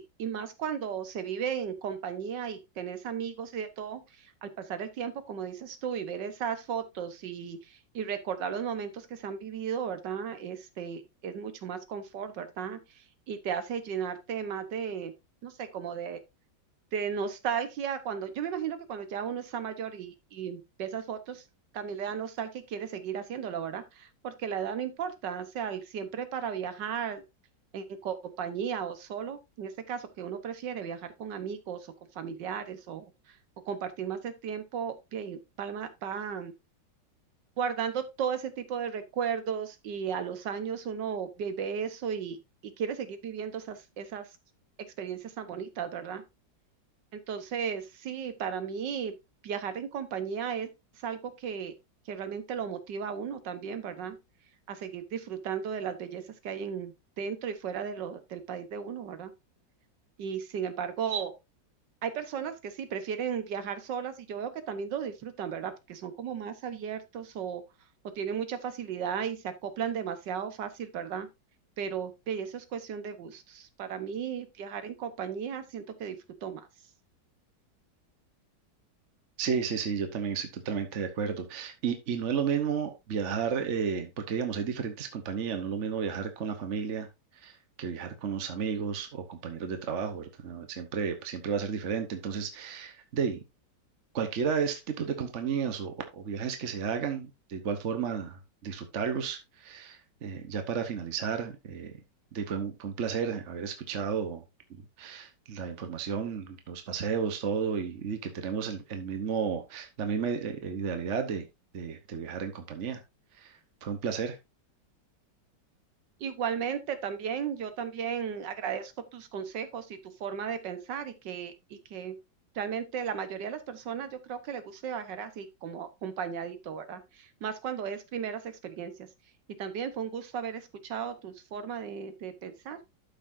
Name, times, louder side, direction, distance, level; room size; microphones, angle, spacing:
voice 1, 0.0-15.1 15.4-16.2 16.9-21.4 21.7-27.2 27.7-33.4 33.7-36.5 37.6-42.4 42.6-44.3 45.0-46.2 47.1-49.1 49.4-50.7 51.0-51.7 52.1-54.2 54.7-59.3 60.2-61.3 62.0-67.6 68.2-71.3 71.8-76.7 116.2-122.1 122.6-129.1 129.6-132.8, right 7 dB, 75° right, 1.8 m, -35 dB
voice 2, 79.4-87.1 87.3-93.4 94.1-101.9 102.3-104.4 105.0-111.5 111.7-113.0 113.3-114.4, right 6 dB, 45° right, 1.2 m, -32 dB
12.5 x 5.8 x 2.6 m
omnidirectional pair, 1.9 m